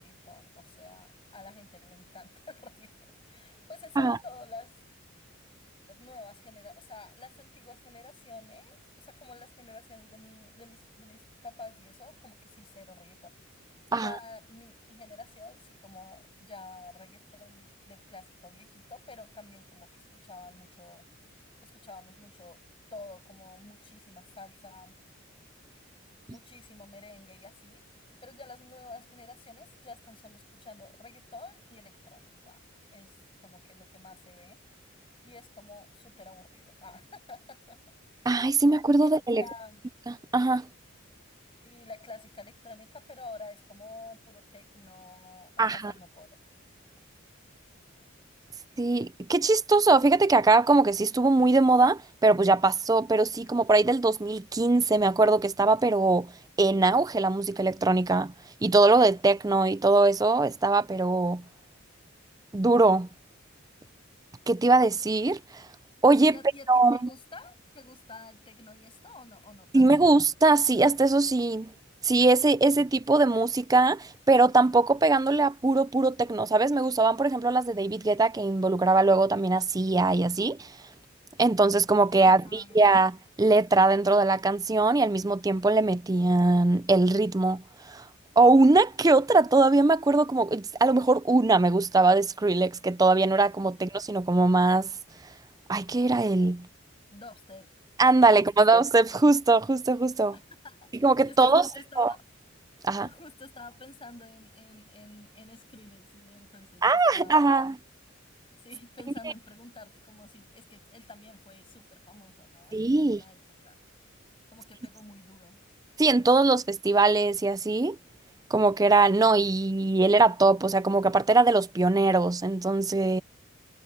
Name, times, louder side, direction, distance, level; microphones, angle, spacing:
voice 1, 0.0-2.9 3.3-4.7 5.9-21.1 21.6-22.6 22.9-24.9 26.3-32.6 32.9-33.2 33.4-34.6 34.8-34.9 35.2-37.8 38.5-38.7 39.0-39.8 41.6-46.4 66.3-70.1 82.2-82.9 93.7-93.8 97.1-97.7 98.3-98.7 100.3-102.2 103.0-107.5 108.6-113.8 114.5-115.6, left 3 dB, 25° left, 6.7 m, -49 dB
voice 2, 38.3-39.4 40.1-40.6 45.6-45.9 48.8-56.3 56.6-58.3 58.6-61.4 62.5-63.1 64.5-65.6 66.0-66.3 66.7-67.0 69.7-71.7 72.0-80.7 81.4-88.0 88.4-94.9 95.7-96.7 98.0-100.3 101.0-101.7 102.0-102.1 102.8-103.1 106.8-107.8 112.7-113.2 116.0-118.0 118.5-123.2, right 3 dB, 20° right, 0.4 m, -22 dB
head